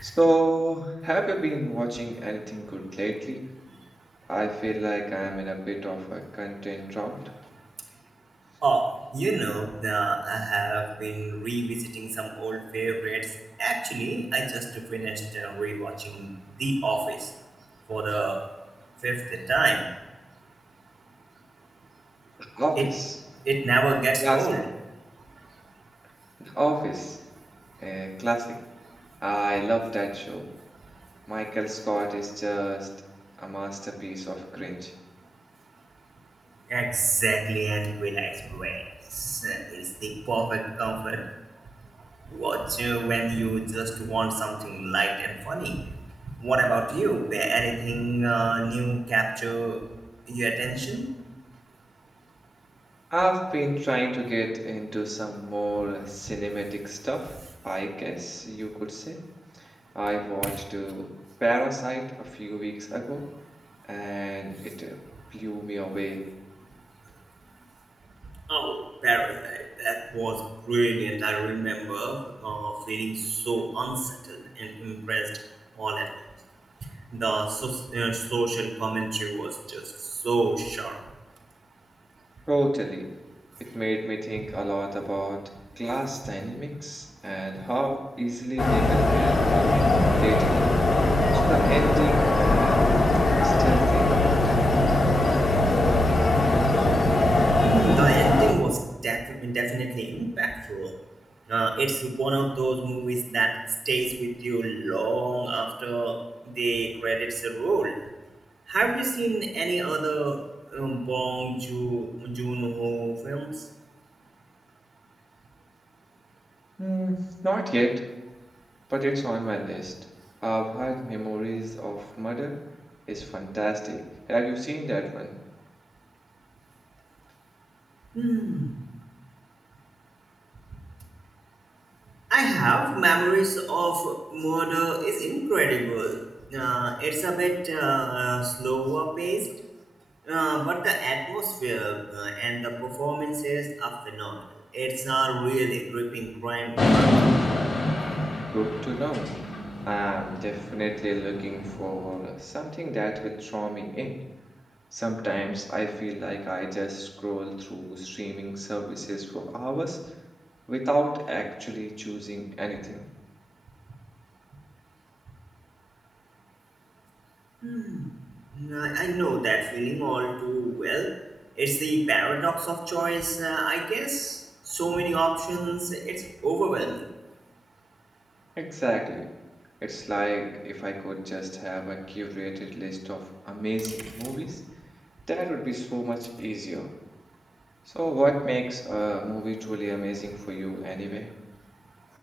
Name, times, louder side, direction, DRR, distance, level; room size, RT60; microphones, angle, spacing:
voice 1, 0.2-3.4 4.3-7.2 22.6-23.2 24.2-24.4 26.4-27.2 27.8-28.6 29.2-30.5 31.3-32.9 33.4-34.9 53.1-57.4 57.6-59.2 59.5-61.1 61.4-63.3 63.9-65.0 65.3-66.2 82.5-83.0 83.7-85.4 85.8-90.6 91.3-92.9 93.4-94.8 116.8-117.2 117.4-118.0 118.9-119.9 120.4-122.5 123.1-124.0 124.3-125.3 148.5-149.3 149.9-154.2 154.9-160.0 160.7-163.0 178.6-179.3 179.8-184.6 185.3-186.9 187.9-191.3, right 1 dB, 10° right, -1 dB, 2.1 m, -29 dB
voice 2, 9.1-13.2 13.6-14.6 14.9-16.3 16.6-17.3 17.9-18.4 19.0-19.2 19.5-19.8 22.8-22.9 23.5-24.6 36.7-38.8 39.1-41.2 42.3-45.7 46.4-49.8 50.3-51.0 68.5-68.8 69.0-70.4 70.7-73.9 74.3-75.3 75.8-76.1 77.1-79.8 80.2-81.0 97.6-98.8 99.0-100.9 101.5-103.5 103.8-106.2 106.5-107.9 108.7-110.4 110.7-113.5 128.1-128.7 132.3-136.2 136.5-139.4 140.3-144.3 144.7-147.2 167.6-168.1 168.6-171.1 171.6-174.4 174.7-176.2 176.4-177.0, right 3 dB, 80° right, 1 dB, 2.5 m, -27 dB
sound 1, 88.6-98.5, left 2 dB, 65° left, 1.8 m, -21 dB
sound 2, 146.8-152.1, left 1 dB, 85° left, 3.5 m, -26 dB
10.0 x 8.9 x 9.7 m, 1.1 s
wide cardioid pair, 140°, 0 cm